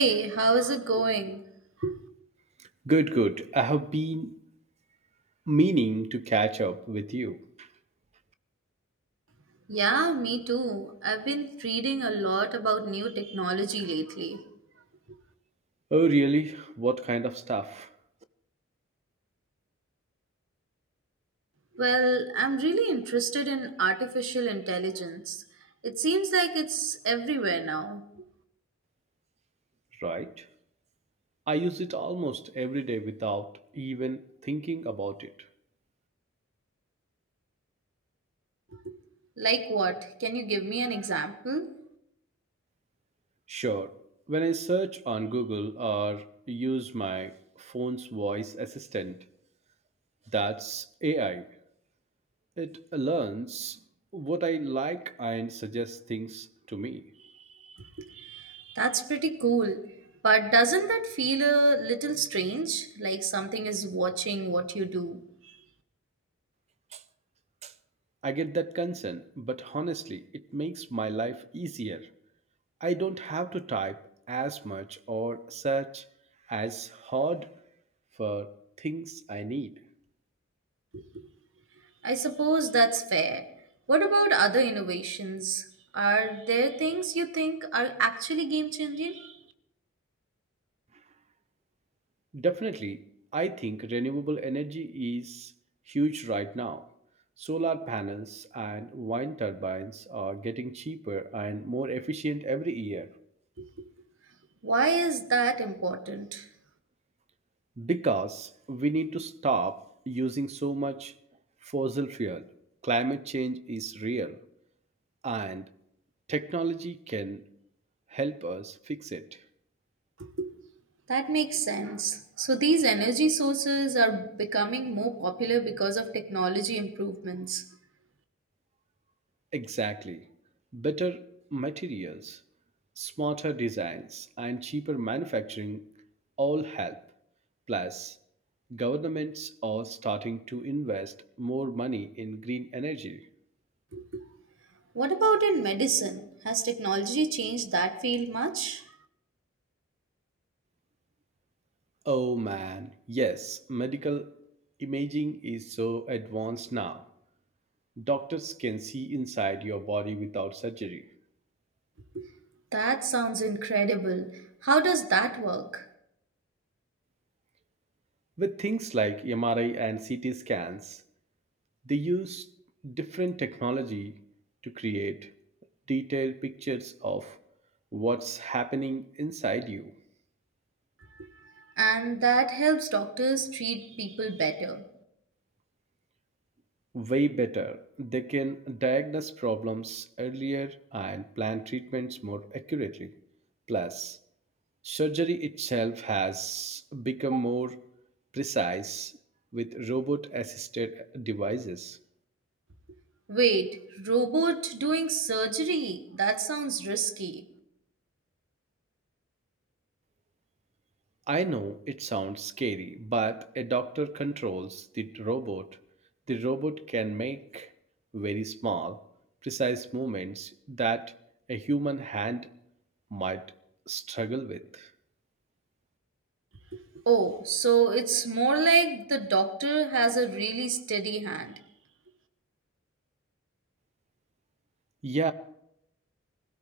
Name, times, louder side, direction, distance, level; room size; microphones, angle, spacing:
voice 1, 0.0-1.4 1.8-1.9 9.7-14.4 21.7-25.4 25.8-28.0 39.4-41.7 58.2-59.8 60.2-65.2 80.9-81.0 82.0-83.4 83.9-85.6 85.9-89.3 103.6-103.7 104.6-106.4 120.4-120.5 121.1-127.6 143.9-144.2 144.9-148.8 162.1-162.2 162.7-164.3 164.6-165.8 181.8-184.8 203.3-203.7 204.0-207.4 227.1-231.5, right 4 dB, 70° right, 1.1 m, -27 dB
voice 2, 2.6-4.4 5.5-7.7 15.9-17.9 30.0-30.5 31.5-35.3 43.5-44.0 44.3-49.2 50.3-51.5 52.6-53.8 54.1-57.1 57.3-57.4 66.9-67.0 67.6-67.7 68.2-72.1 72.8-74.0 74.3-76.0 76.5-77.5 78.2-79.8 92.3-93.0 93.3-95.5 95.9-96.8 97.4-103.1 107.8-111.1 111.6-112.5 112.8-114.4 115.2-115.7 116.3-117.4 118.1-119.3 129.5-130.2 130.7-131.2 131.5-132.4 133.0-135.9 136.4-137.0 137.7-138.2 138.7-143.2 152.1-154.3 154.8-157.0 158.0-161.0 168.4-171.0 171.9-172.5 172.8-174.1 174.6-175.3 175.9-177.4 177.9-179.9 186.9-193.1 193.7-194.2 194.8-197.8 198.3-199.1 199.5-202.0 211.3-215.7 216.3-217.7 218.1-219.0 219.4-221.1 221.5-222.5 223.1-223.4 223.9-224.9 235.0-235.3, right 3 dB, 30° right, 0.5 m, -31 dB
21.0 x 16.5 x 3.3 m
head